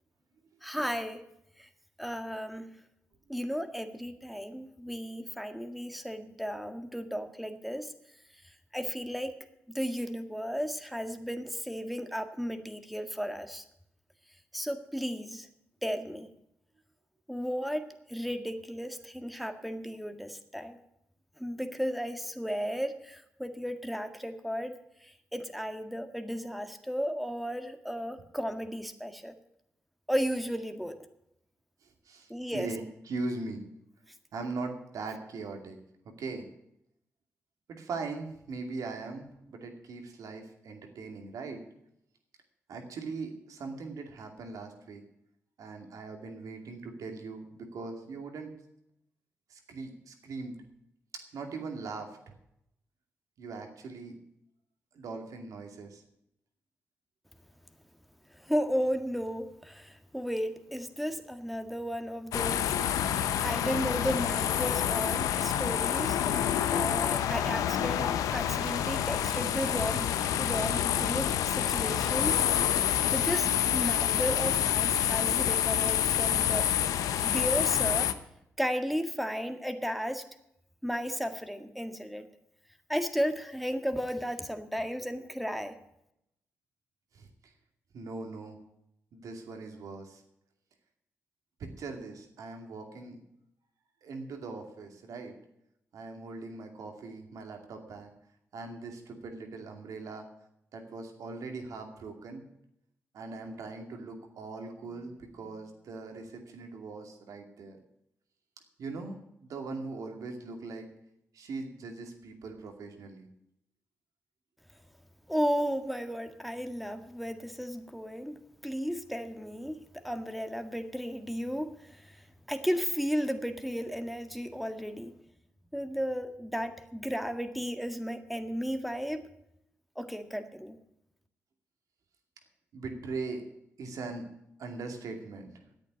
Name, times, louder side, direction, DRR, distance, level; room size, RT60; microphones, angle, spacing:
voice 1, 0.6-1.2 1.6-1.7 2.0-2.8 3.3-7.9 8.7-9.3 9.7-13.6 14.5-15.5 15.8-16.3 17.3-17.8 18.1-20.8 21.4-29.3 30.1-31.0 32.3-32.7 58.3-62.7 63.4-66.2 66.7-76.7 77.2-78.1 78.6-80.2 80.8-82.3 82.9-85.8 115.3-118.4 118.6-122.2 122.5-125.1 125.7-129.3 130.0-130.8, equal, ahead, 7 dB, 1.8 m, -34 dB
voice 2, 31.8-33.7 34.3-35.8 36.0-36.5 37.7-41.6 42.7-45.0 45.6-48.5 49.5-50.6 51.3-52.3 53.4-54.1 54.9-56.0 87.1-87.5 87.9-88.6 89.1-90.2 91.6-93.2 94.0-95.3 95.9-98.1 98.5-100.3 100.7-102.4 103.1-107.8 108.8-110.9 111.3-113.3 132.7-133.4 133.8-134.3 134.6-135.5, right 3 dB, 75° right, 4 dB, 2.5 m, -40 dB
sound 1, 62.3-78.1, left 10 dB, 90° left, 0.7 m, -28 dB
10.5 x 8.6 x 9.5 m, 0.79 s
supercardioid pair, 50°, 6 cm